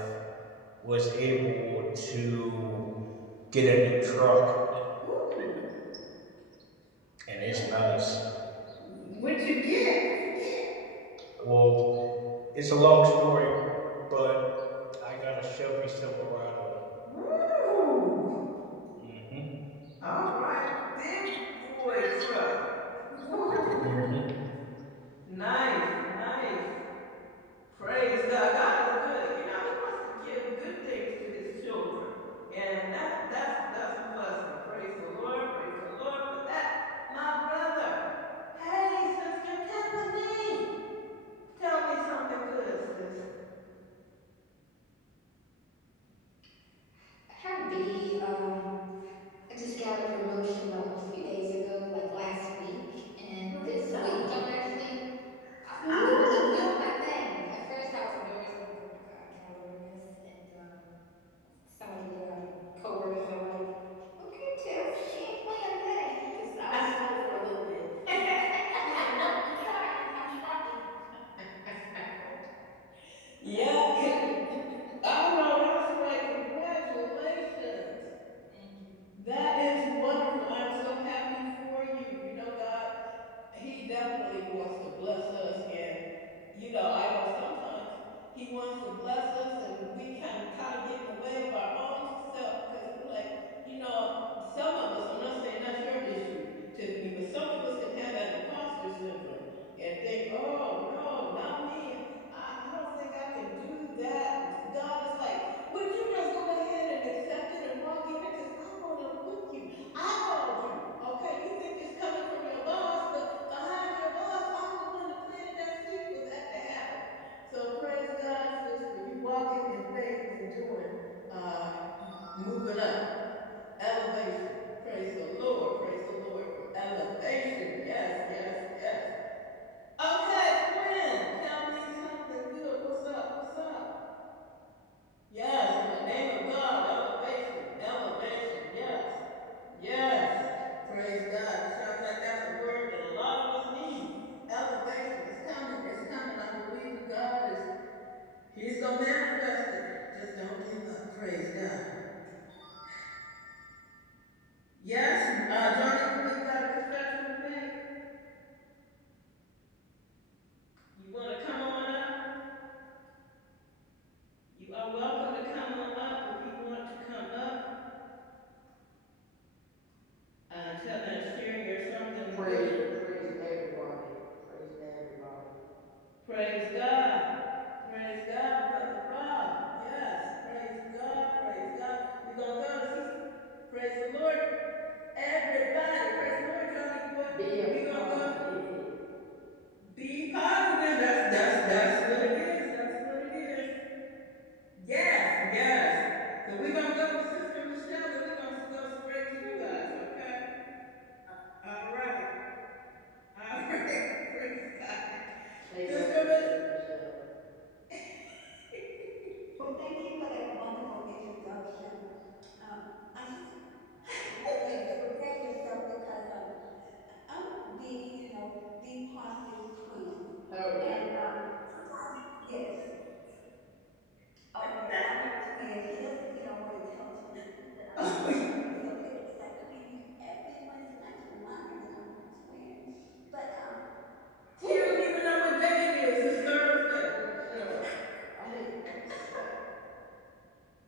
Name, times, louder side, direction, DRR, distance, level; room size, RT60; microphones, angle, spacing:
voice 1, 0.8-2.9 3.5-4.5 7.3-8.2 11.4-11.8 12.5-13.5 14.1-14.4 15.0-16.7 19.0-19.4 22.0-22.1 23.8-24.2, right 2 dB, 50° right, -1 dB, 0.3 m, -26 dB
voice 2, 5.0-5.6 7.5-7.7 8.8-10.6 17.1-18.3 20.0-20.7 21.0-22.5 23.1-23.9 25.3-26.6 27.7-32.1 32.5-36.6 37.1-38.0 38.5-40.6 41.6-43.2 53.5-54.3 55.4-56.6 66.7-66.8 68.0-69.0 72.9-74.1 75.0-78.0 79.1-82.9 83.5-86.0 86.5-87.9 88.3-93.2 93.6-94.1 94.4-96.4 96.7-99.4 99.8-102.0 102.3-120.9 121.3-121.7 122.0-122.9 123.8-124.4 124.8-129.0 130.0-133.8 135.3-139.0 139.7-140.5 140.8-144.0 144.5-147.6 148.5-151.9 152.5-153.8 154.8-157.7 161.0-162.1 164.5-167.5 170.5-172.8 176.3-177.2 177.9-180.1 180.4-182.0 182.2-183.0 183.7-184.4 185.2-187.3 187.7-188.3 189.8-193.6 194.8-196.0 196.5-200.4 201.6-202.1 203.3-204.0 204.3-205.0 205.9-206.4 207.9-208.6 214.1-214.5 224.6-225.0 228.0-228.4 234.7-237.1, left 1 dB, 80° left, -12 dB, 0.6 m, -32 dB
voice 3, 46.9-48.6 49.0-49.2 49.5-55.0 55.6-60.8 61.8-62.5 62.8-63.6 64.2-67.8 68.8-70.7 72.2-72.3 73.5-73.8 74.0-74.3 74.8-74.9 78.5-79.0, left 1 dB, 35° left, -13 dB, 1.1 m, -36 dB
voice 4, 172.3-172.7 172.9-174.1 174.5-175.5 187.3-189.0 199.4-199.9 205.7-207.2 220.5-221.0 234.6-234.9 237.0-237.9 238.4-239.7, equal, 10° right, -13 dB, 0.9 m, -36 dB
voice 5, 209.6-212.0 212.6-212.8 213.1-213.5 214.0-216.5 216.8-218.5 218.8-220.3 220.8-221.4 221.7-222.1 222.4-223.4 224.5-228.0 228.4-228.5 228.8-233.8 234.4-234.6 236.4-236.5 237.5-238.0 239.0-239.3, equal, 70° right, -11 dB, 0.8 m, -41 dB
2.6 x 2.3 x 2.7 m, 2.6 s
head